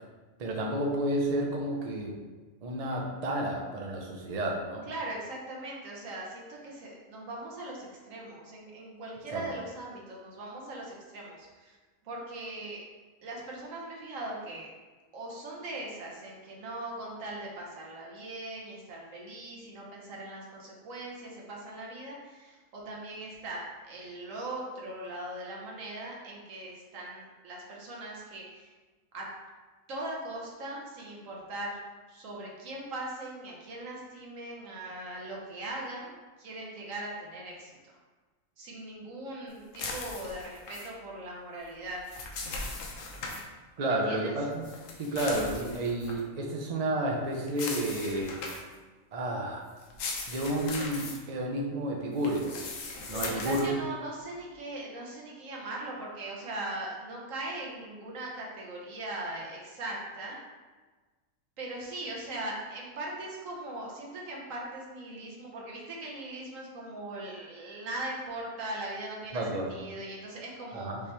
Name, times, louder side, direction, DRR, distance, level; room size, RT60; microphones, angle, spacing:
voice 1, 0.4-2.1 2.6-4.8 9.3-9.4 43.8-44.6 45.0-48.4 49.1-49.6 50.3-52.6 53.1-53.7 69.3-69.7 70.7-71.0, right 1 dB, 45° right, -1 dB, 0.5 m, -31 dB
voice 2, 4.9-11.8 12.0-12.8 13.2-14.7 15.1-28.7 29.1-29.3 29.9-31.8 32.1-37.9 38.6-42.0 44.1-44.3 53.1-60.4 61.6-70.9, right 2 dB, 75° right, -3 dB, 1.3 m, -40 dB
sound 1, 39.7-40.9 41.8-43.4 44.6-46.2 47.5-48.7 49.8-51.2 52.2-53.7, left 3 dB, 75° left, 1.1 m, -38 dB
5.3 x 2.9 x 3.3 m, 1.3 s
omnidirectional pair, 1.4 m